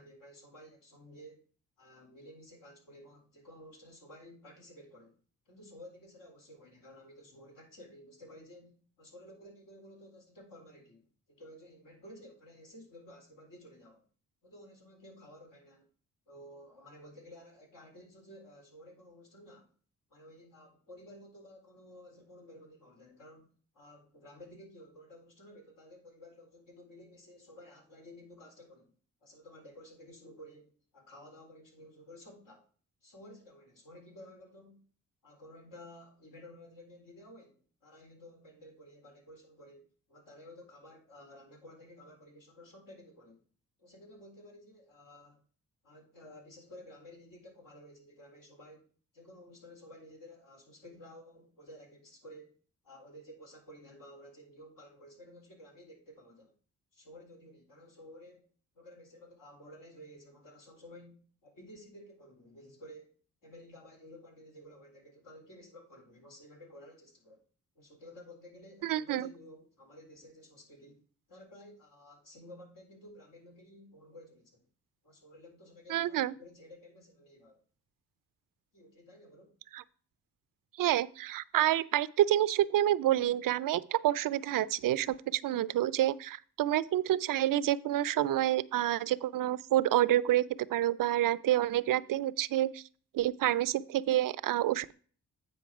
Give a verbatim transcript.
যে প্রায় সবাই একসঙ্গে মিলেমিশে কাজ করে এবং যে কোনো অনুষ্ঠানে সবাই পার্টিসিপেট করে, কিন্তু সবাই থেকে সেটা অবশ্যই হয় না। কারণ আমি তো শহরে থাকছি, আমি বুঝতে পারি যে শহরের লোকেরা কি করে বলতো, একটা ফর্মালিটি কেউ একজন ইনভাইট করেছে ওখানে এসে শুধু একটু আশীর্বাদ দিয়ে চলে যাও। তো অনেক সময় কেউ খাবারও খায় না। তো মানে বলতে গেলে আর একটা আরেকটা জিনিস হচ্ছে শহরে কোনো অনুষ্ঠান না মানে ওই পরিবারগত বা কোনো কোনো মেলবন্ধন পাওয়া যায়। কারণ গ্রামের দিকে কি হয়, কোনোটা অনুষ্ঠান হবে তো তাদের পরিবারের লোকজন কিন্তু মিলেমিশে সবাই হাত লাগিয়ে কিন্তু কাজটা করে। আসলে তোমার ডেকোরেশন থেকে শুরু করে খাওয়া দাওয়া থেকে শুরু করে সবটা। শহরে সেটা হয় না। শহরে কি করা হয় বলতো, কোনো একটা ইভেন্ট অর্গানাইজারকে দিয়ে দেওয়া হয়, তারাই হয়তো প্যান্ডেল করে বা ডেকোরেশন করে, বা তারাই হয়তো খাবার রান্না করা থেকে খাবার পরিবেশন করা সবটা কিন্তু করে। তো সেক্ষেত্রে বলতে পারি যে বিশেষ করে গ্রামের এই দিকটা খুব ভালো হয়েছে, যে গ্রামের সবাই যে কোনো অনুষ্ঠানে সবাই নিজেদের সংস্কৃতিটাও বজায় রাখে। বিশেষ করে ওদের যে পোশাক পরিধান বা ওরা যে নিয়ম পালন করে সেটা কিন্তু গ্রামেই দেখতে পাওয়া যায়, শহরে যদিও নেই। কারণ শহরে লোকেরা বেশিরভাগ মডার্নাইজ হয়ে গেছে এবং তারা সবসময় বিদেশিদেরকে ফলো করে, বিশেষ করে আমেরিকা বা ইউরোপ কান্ট্রিতে যেগুলো হয়ে থাকে তো তাদেরকে বেশিরভাগ ফলো করে এবং সেইভাবে করার চেষ্টা করে। সত্যি কথা বলতে গেলে আমাদের দেশের যে সংস্কৃতি তার প্রায় সিংহভাগটাই কিন্তু গ্রামের লোকেরই বহন করে চলেছে। আমার শহরের লোক তো সেটাকে ছেড়ে ফেলবে সেটা নেই ভাবে কি উঠে, তাই না বলো? হ্যাঁ, আর আরেকটা জিনিস যদি আমি বলি, গ্রামে একটা অসুবিধা আছে সবকিছুর মধ্যেও, যে তোমরা কিন্তু চাইলে যে কোনো সময় আহ যে কোনো ফুড অর্ডার করে খেতে পারো, বা রাতে অনেক রাতে হচ্ছে এই ফার্মেসি থেকে আহ ওষুধ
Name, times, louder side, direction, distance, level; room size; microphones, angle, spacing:
voice 1, 0.0-1.5 1.8-5.2 5.5-14.0 14.4-15.9 16.3-19.7 20.1-28.9 29.2-32.7 33.0-34.8 35.2-43.4 43.8-45.4 45.8-52.6 52.8-56.5 56.9-58.5 58.7-63.1 63.4-67.4 67.8-71.0 71.3-74.7 75.0-77.6 78.7-79.6, left 1 dB, 65° left, 3.8 m, -53 dB
voice 2, 68.8-69.3 75.9-76.3 79.7-79.8 80.8-90.4 90.7-92.8 93.1-94.9, right 13 dB, 70° right, 0.5 m, -28 dB
9.1 x 5.3 x 4.7 m
cardioid pair, 65°, 35 cm